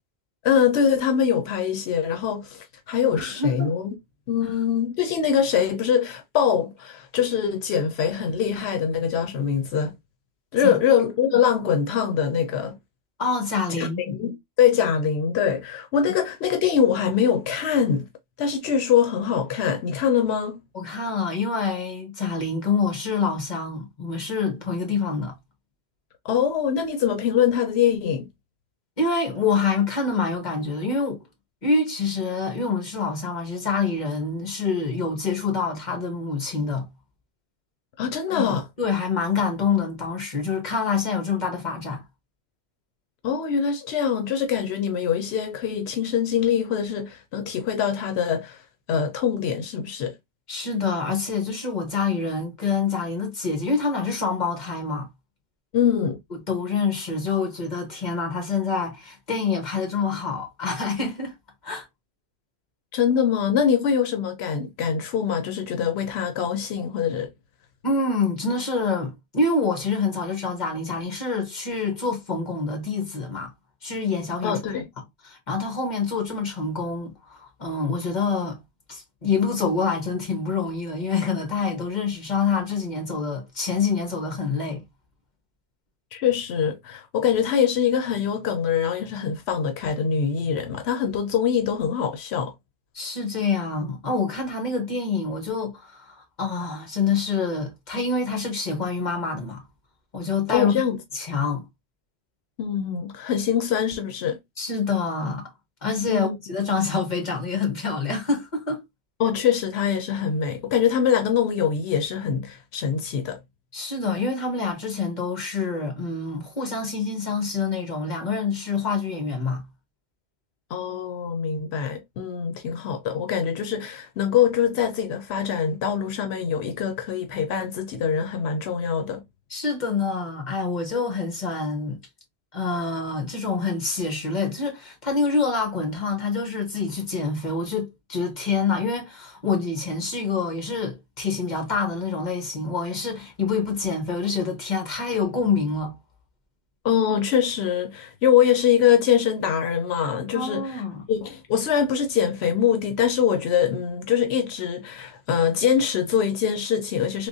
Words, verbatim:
嗯，对对，他们有拍一些，然后还有谁呢？嗯，最近那个谁不是爆，就是减肥很厉害的那个叫什么名字？热热热浪滚烫的那个哦，贾玲。贾玲，对，贾玲，对，我那个那个电影我还没有看，但是据说很好看，你看了吗？我看了，因为贾玲跟我是老乡，我们是同一个地方的。哦，那你怎么评论她的电影？因为我还看的蛮有感觉的，因为因为其实因为我们是老乡嘛，其实家里人是有接触到他的母亲的。啊？真的嗯，啊对，还蛮感动的。当时就是看到他现在有这么大的发展。哦，原来是这样，就是感觉你们有一些可以亲身经历，或者是能体会到她的呃痛点，是不是？是的，而且就是我家里人跟贾玲的姐姐，因为他们俩是双胞胎嘛，嗯。我都认识，就觉得天呐，他现在电影也拍的这么好。哎。真的吗？那你会有什么感感触吗？就是觉得为他高兴，或者是嗯，真的是，因为我其实很早就知道贾玲，贾玲是去做冯巩的弟子嘛，是演小品哦，对，出身的。然后她后面做这么成功，嗯，我觉得一路走过来真的挺不容易的，因为可能大家也都认识，知道她这几年走的，前几年走的很累。确实，我感觉她也是一个很有梗的人，然后也是很放得开的女艺人嘛。她很多综艺都很好笑。是这样啊，我看她那个电影，我就啊，真的是她，因为她是写关于妈妈的嘛，我就代哦，入感很这样子，强。嗯，很心酸，是不是？是的，而且我嗯，觉得张小斐长得也很漂亮。哦，确实她也是很美，我感觉他们两个那种友谊也是很神奇的。是的，因为他们俩之前都是嗯互相惺惺相惜的那种，两个人是话剧演员嘛。哦，明白，嗯，挺好的。我感觉就是能够就是在自己的发展道路上面有一个可以陪伴自己的人，还蛮重要的。是的呢，哎，我就很喜欢，呃，这种很写实类，就是他那个热辣滚烫，他就是自己去减肥，我就觉得天呐，因为我以前是一个也是体型比较大的那种类型，我也是一步一步减肥，我就觉得天啊，太有共鸣了。嗯，确实，因为我也是一个健身达人嘛，就是哦，我我虽然不是减肥目的，但是我觉得，嗯，就是一直呃坚持做一件事情，而且是。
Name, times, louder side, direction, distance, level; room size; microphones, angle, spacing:
voice 1, 0.4-3.9 4.3-9.9 10.5-12.8 13.8-18.1 18.4-20.6 26.2-28.3 38.0-38.7 43.2-50.2 55.7-56.2 62.9-67.3 74.4-74.9 86.1-92.5 100.5-101.0 102.6-104.4 106.1-106.4 109.2-113.4 120.7-129.2 146.8-150.8 151.1-157.3, left 8 dB, 85° left, 0.8 m, -23 dB
voice 2, 3.1-3.7 10.6-10.8 13.2-14.2 20.7-25.3 29.0-31.2 31.6-36.9 38.3-42.0 50.5-55.1 56.5-61.3 61.6-61.9 67.8-73.5 73.8-74.6 75.2-78.6 78.9-84.8 92.9-99.6 100.1-100.8 101.1-101.6 104.6-105.5 105.8-108.8 113.7-119.6 129.5-132.0 132.5-145.9 150.3-151.0, left 4 dB, 45° left, 1.4 m, -26 dB
3.5 x 3.1 x 2.7 m
omnidirectional pair, 1.1 m